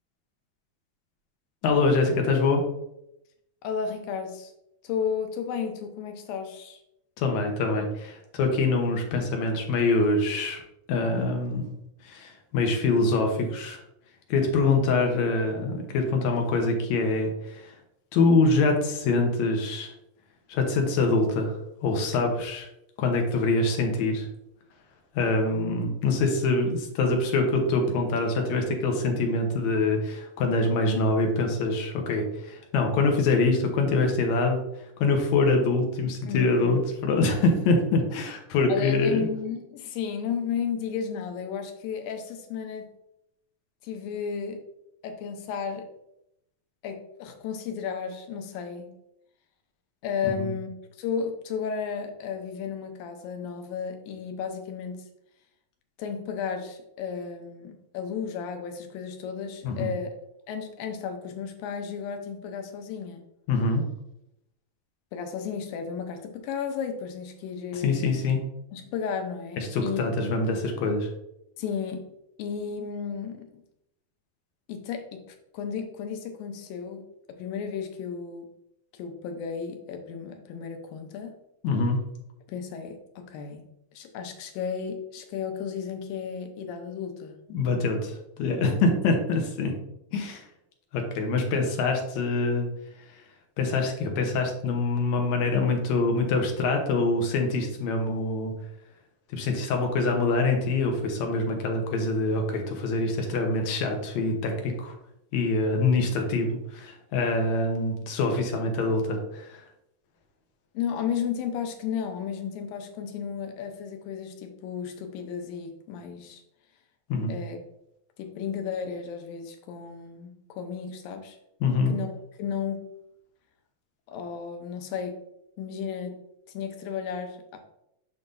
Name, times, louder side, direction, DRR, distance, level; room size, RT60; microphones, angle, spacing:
voice 1, 1.6-2.6 7.2-10.6 10.9-11.7 12.0-13.8 14.3-17.7 18.1-19.9 20.5-21.6 21.8-22.7 23.0-24.3 25.1-34.6 35.0-39.3 50.2-50.5 59.6-59.9 63.5-63.8 67.7-68.4 69.6-71.1 81.6-82.0 87.5-89.7 90.1-90.5 90.9-92.7 93.6-98.5 99.3-104.9 105.3-109.6 117.1-117.4 121.6-121.9, left 3 dB, 65° left, 3 dB, 2.0 m, -25 dB
voice 2, 3.6-4.5 4.8-6.8 36.3-36.8 37.4-37.5 38.7-42.9 43.8-44.6 45.0-45.9 46.8-48.9 50.0-50.7 51.0-55.0 56.0-60.1 60.5-63.2 65.1-68.1 68.7-70.1 71.6-72.0 72.4-73.5 74.7-77.0 77.4-78.5 78.9-81.3 82.5-83.6 83.9-87.4 110.7-116.4 117.3-117.6 118.2-121.4 121.9-122.8 124.1-125.1 125.6-126.2 126.5-127.6, left 7 dB, 80° left, 5 dB, 2.6 m, -33 dB
7.1 x 5.8 x 2.6 m, 0.82 s
omnidirectional pair, 4.0 m